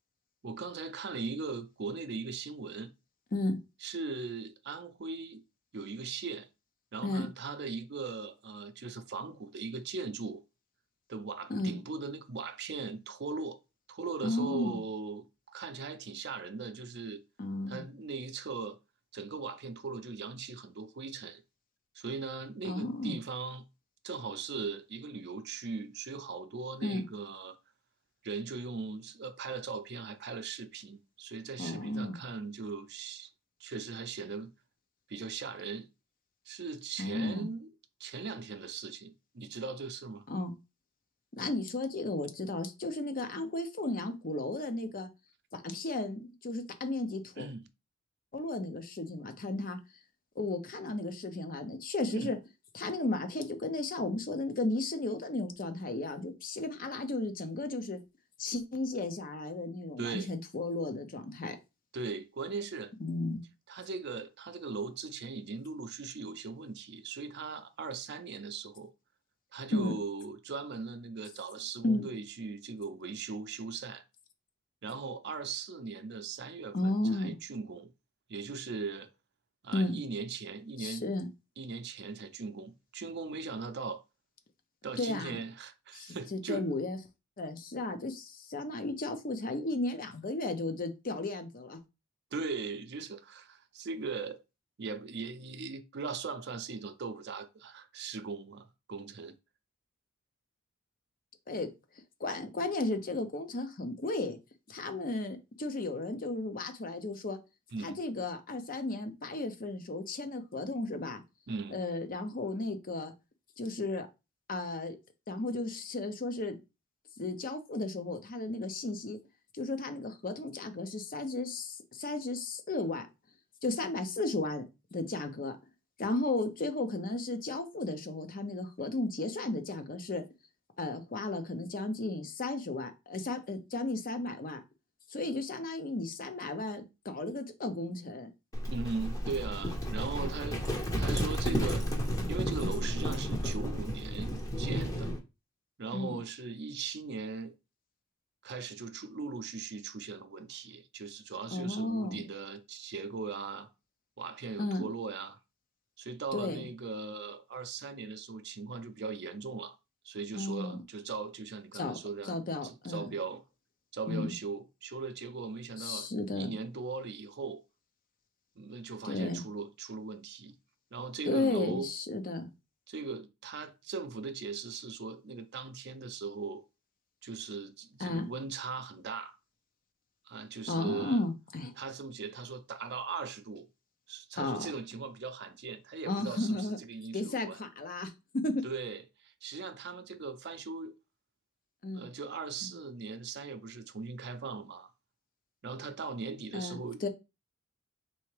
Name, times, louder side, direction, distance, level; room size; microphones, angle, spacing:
voice 1, 0.4-2.9 3.8-5.4 5.7-6.5 6.9-10.4 11.1-13.6 13.9-17.2 17.7-18.8 19.1-21.4 21.9-23.6 24.0-27.6 28.2-33.3 33.6-34.5 35.1-35.9 36.5-37.7 38.0-40.2 47.4-47.6 52.1-52.3 60.0-60.3 61.9-62.9 63.7-68.9 69.5-74.0 74.8-77.9 78.3-79.1 79.6-81.0 81.6-84.0 84.8-86.7 92.3-94.4 94.8-99.3 107.7-108.0 111.5-111.8 138.7-140.6 141.0-141.9 142.3-145.1 145.8-147.5 148.4-153.7 154.2-155.4 156.0-159.8 160.0-163.4 163.9-166.1 166.3-167.6 168.6-170.5 170.9-171.9 172.9-176.6 177.2-179.4 180.3-181.2 181.8-183.7 184.1-187.6 188.6-190.9 191.9-194.9 195.6-197.0, right 4 dB, 55° right, 0.5 m, -39 dB
voice 2, 14.2-14.8 17.4-17.8 22.6-23.2 26.8-27.0 31.6-32.2 37.0-37.5 40.3-40.5 41.3-45.1 45.5-47.5 48.3-49.8 50.4-52.4 52.7-58.0 58.4-61.6 63.0-63.4 69.7-69.9 71.8-72.1 76.7-77.4 79.7-80.0 80.8-81.3 85.0-85.4 85.9-87.0 87.4-91.8 101.5-101.7 102.2-104.4 104.7-107.4 107.8-111.2 111.7-113.1 113.6-114.1 114.5-115.0 115.3-116.6 117.2-119.2 119.5-123.1 123.6-124.6 124.9-125.6 126.0-130.2 130.8-134.6 135.1-138.3 145.9-146.2 151.5-152.3 154.6-154.8 156.3-156.7 160.3-160.8 161.7-162.0 162.2-163.1 164.1-164.3 165.8-166.5 169.0-169.4 171.3-172.5 178.0-178.3 180.7-181.7 184.4-184.7 186.1-186.8 187.1-188.7 191.8-192.1 196.5-197.1, left 2 dB, 45° left, 0.7 m, -34 dB
Livestock farm animals working animals, 138.5-145.2, equal, 15° left, 0.8 m, -32 dB
4.2 x 3.4 x 3.2 m
head